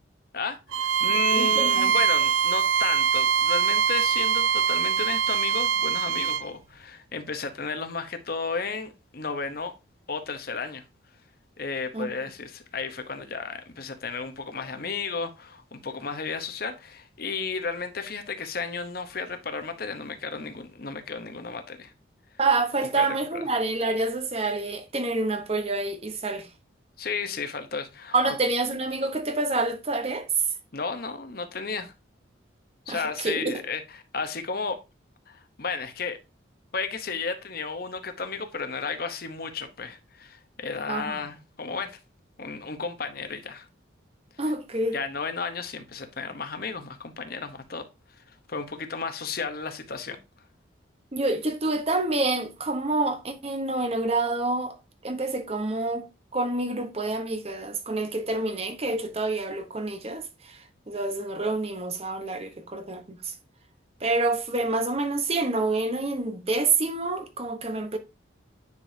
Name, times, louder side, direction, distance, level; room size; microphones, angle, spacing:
voice 1, 0.3-9.7 10.1-10.8 11.6-21.9 23.0-23.4 27.0-28.4 30.7-31.9 32.9-34.8 35.3-36.2 36.7-42.0 42.4-43.7 44.4-44.5 44.9-47.9 48.5-50.2, left 4 dB, 50° left, 0.8 m, -33 dB
Bowed string instrument, 0.7-6.5, right 8 dB, 90° right, 0.5 m, -23 dB
voice 2, 1.3-1.9 11.9-12.1 22.4-26.5 28.1-30.3 32.9-33.6 40.9-41.2 44.4-45.0 51.1-54.8 55.0-56.1 56.3-60.6 60.9-63.3 64.0-68.0, right 2 dB, 30° right, 0.9 m, -27 dB
9.5 x 4.9 x 2.7 m
head